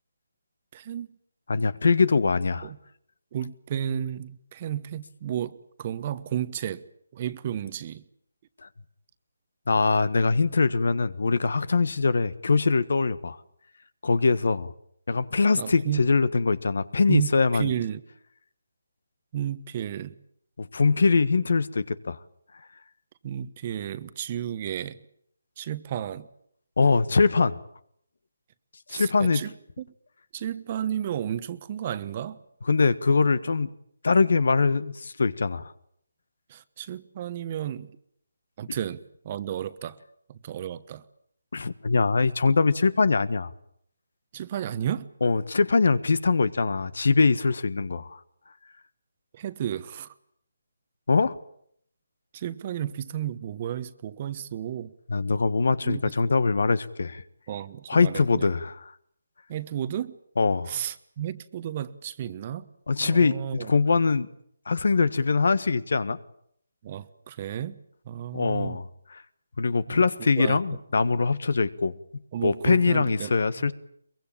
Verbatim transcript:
펜? 아니야, 필기도구 아니야. 어, 볼펜, 펜, 펜, 뭐, 그런가? 공책, 에이포 용지. 나, 내가 힌트를 주면은 우리가 학창 시절에 교실을 떠올려봐. 거기에서 약간 아, 플라스틱 분, 재질로 된 거 있잖아. 펜이 있어야만, 분필, 분필, 뭐 분필이 힌트일 수도 있겠다. 분필, 지우개, 칠판. 어, 칠판. 야, 칠판이, 칠, 칠판이면 엄청 큰 거 아닌가? 근데 그거를 좀 다르게 말할 수도 있잖아. 칠판이면, 아무튼, 아, 근데 어렵다. 아무튼 어려웠다. 아니야, 아니, 정답이 칠판이 아니야. 칠판이 아니야? 어, 칠판이랑 비슷한 거 있잖아. 집에 있을 수 있는 거. 패드. 어? 칠판이랑 비슷한 게 뭐가 있어? 뭐가 있어? 야, 너가 못 맞추니까 모르겠어. 정답을 말해줄게. 어, 좀 말해, 화이트보드. 그냥. 화이트보드? 어. 화이트보드가 집에 있나? 어, 집에 어, 공부하는 학생들 집에는 하나씩 있지 않아? 아, 그래? 아, 어. 그리고 플라스틱이랑 공부해야겠다. 나무로 합쳐져 있고, 어, 뭐 뭐, 그렇게 펜이랑 하는데, 있어야 쓸,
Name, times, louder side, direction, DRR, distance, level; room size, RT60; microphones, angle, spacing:
voice 1, 0.7-1.1 2.6-2.8 3.3-6.8 7.1-8.0 15.5-16.0 17.1-18.0 19.3-20.1 23.2-25.0 25.6-26.3 28.9-29.9 30.3-32.4 36.5-37.9 38.6-40.0 40.3-41.0 44.3-45.1 49.3-50.1 52.3-54.9 55.8-56.1 57.5-58.5 59.5-60.2 60.7-62.7 63.0-63.7 66.8-67.8 68.0-68.8 69.9-70.7 72.3-73.7, right 10 dB, 30° right, 14 dB, 1.2 m, -32 dB
voice 2, 1.5-2.7 8.6-8.7 9.7-13.4 14.0-14.7 15.1-17.7 20.6-22.2 26.8-27.6 28.9-29.4 32.7-33.7 34.0-35.7 41.5-43.5 45.2-48.2 51.1-51.4 55.1-57.2 57.9-58.9 60.4-60.8 62.9-64.3 64.7-66.2 68.3-69.2 69.6-71.9 72.4-73.7, left 4 dB, 65° left, 17 dB, 1.5 m, -23 dB
23.0 x 22.5 x 8.8 m, 0.69 s
hypercardioid pair, 165°, 0 cm